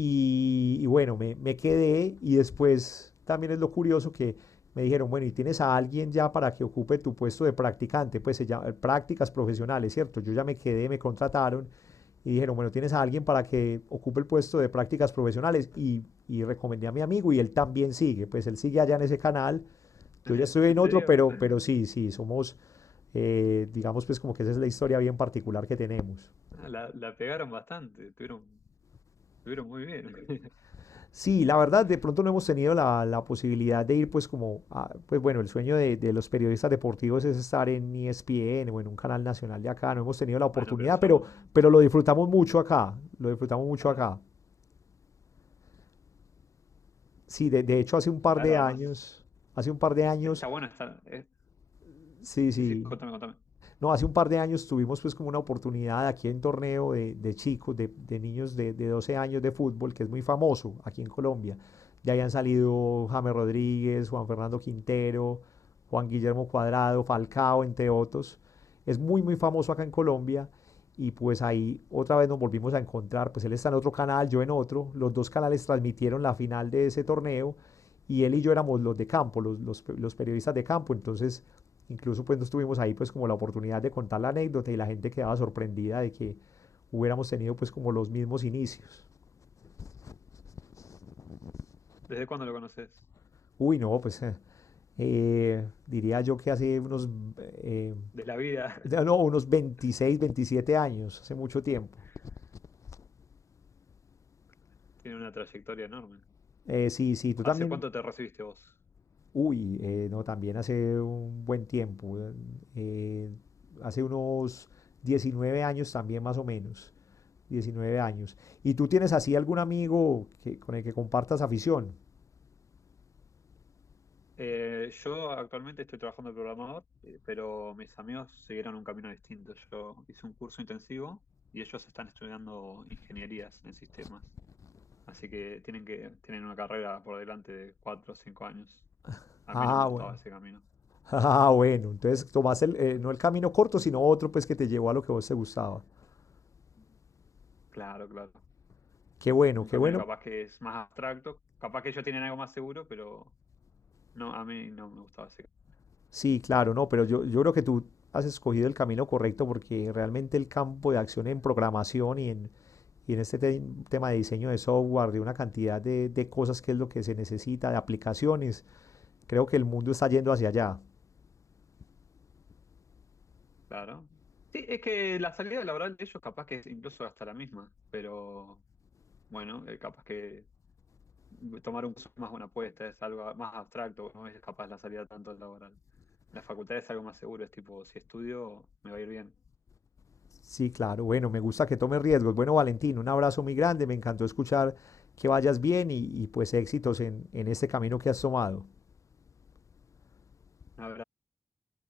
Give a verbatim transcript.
y, y bueno, me, me quedé y después también es lo curioso que me dijeron, bueno, ¿y tienes a alguien ya para que ocupe tu puesto de practicante? Pues se llama prácticas profesionales, ¿cierto? Yo ya me quedé, me contrataron y dijeron, bueno, ¿tienes a alguien para que ocupe el puesto de prácticas profesionales? Y, y recomendé a mi amigo y él también sigue, pues él sigue allá en ese canal. Yo ya estoy en otro, pero, pero sí, sí, somos, eh, digamos, pues como que esa es la historia bien particular que tenemos. La, la pegaron bastante, tuvieron, tuvieron muy bien. Sí, la verdad, de pronto no hemos tenido la, la posibilidad de ir, pues como, a, pues bueno, el sueño de, de los periodistas deportivos es estar en E S P N, bueno, un canal nacional de acá, no hemos tenido la oportunidad, bueno, pero, pero, pero lo disfrutamos mucho acá, lo disfrutamos mucho acá. Sí, de, de hecho hace un par de años, hace un par de años... Está bueno, está... Eh. Sí, sí. sí contame, contame. No, hace un par de años tuvimos pues como una oportunidad aquí en torneo de, de chicos, de, de niños de, de doce años de fútbol, que es muy famoso aquí en Colombia. Ya habían salido James Rodríguez, Juan Fernando Quintero, Juan Guillermo Cuadrado, Falcao, entre otros. Es muy, muy famoso acá en Colombia y pues ahí otra vez nos volvimos a encontrar. Pues él está en otro canal, yo en otro. Los dos canales transmitieron la final de ese torneo y él y yo éramos los de campo, los, los, los periodistas de campo. Entonces... Incluso pues nos tuvimos ahí pues como la oportunidad de contar la anécdota y la gente quedaba sorprendida de que hubiéramos tenido pues como los mismos inicios. ¿Desde cuándo lo conoces? Uy, no, pues eh, diría yo que hace unos... Eh, de la vida. No, unos veintiséis, veintisiete años, hace mucho tiempo. Tiene una trayectoria enorme. Eh, sí, sí, tú ¿Hace también... cuánto te recibiste vos? Uy, eh, no, también hace un buen tiempo, eh, hace unos diecinueve años también más o menos, diecinueve años. ¿Y tú tienes así algún amigo que, con el que compartas afición? Eh, yo actualmente estoy trabajando de programador, pero mis amigos siguieron un camino distinto. Yo hice un curso intensivo y ellos están estudiando ingenierías en sistemas, así que tienen, que, tienen una carrera por delante de cuatro o cinco años. A mí ah, no me bueno. ese camino. Ah, bueno, entonces tomaste el, eh, no el camino corto, sino otro pues que te llevó a lo que a vos te gustaba. Claro, claro. Qué bueno, qué bueno. Capaz que es más abstracto, capaz que ellos tienen algo más seguro, pero no, a mí no me gustaba ese camino. Sí, claro, no, pero yo, yo creo que tú has escogido el camino correcto porque realmente el campo de acción en programación y en, y en este te tema de diseño de software, de una cantidad de, de cosas que es lo que se necesita, de aplicaciones, creo que el mundo está yendo hacia allá. Claro. Sí, es que la salida laboral de ellos capaz que es incluso hasta la misma, pero bueno, capaz que tomar un curso es más buena apuesta, es algo más abstracto, no es capaz la salida tanto laboral. La facultad es algo más seguro, es tipo, si estudio me va a ir bien. Sí, claro, bueno, me gusta que tomes riesgos. Bueno, Valentín, un abrazo muy grande, me encantó escuchar que vayas bien y, y pues éxitos en, en este camino que has tomado.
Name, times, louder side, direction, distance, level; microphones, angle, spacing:
voice 1, 0.0-19.7 20.2-26.3 30.8-44.2 47.3-49.2 49.6-50.4 52.2-52.9 53.8-65.4 65.9-68.4 68.9-81.4 81.9-86.4 86.9-89.0 89.8-90.1 90.8-91.5 93.6-94.6 95.0-98.1 98.9-101.9 106.7-107.8 109.3-113.4 113.7-114.7 115.0-116.9 117.5-121.9 139.0-139.3 139.5-140.1 141.1-145.8 149.2-150.0 156.1-157.9 158.1-162.8 163.1-169.0 169.3-170.8 190.4-198.7, left 6 dB, 70° left, 0.7 m, -28 dB
voice 2, 20.8-21.5 26.5-28.6 29.4-30.5 40.5-41.2 43.8-43.9 48.3-48.8 50.4-51.3 52.6-53.4 92.1-92.9 98.1-99.0 105.0-106.2 107.4-108.7 124.4-131.2 131.5-134.2 135.1-138.8 139.5-140.6 146.8-146.9 147.7-148.3 149.6-153.3 154.1-155.5 173.7-174.1 174.5-178.6 179.3-180.4 181.4-185.8 186.3-189.3 200.8-201.0, left 4 dB, 45° left, 5.2 m, -40 dB
wide cardioid pair, 115°, 6 cm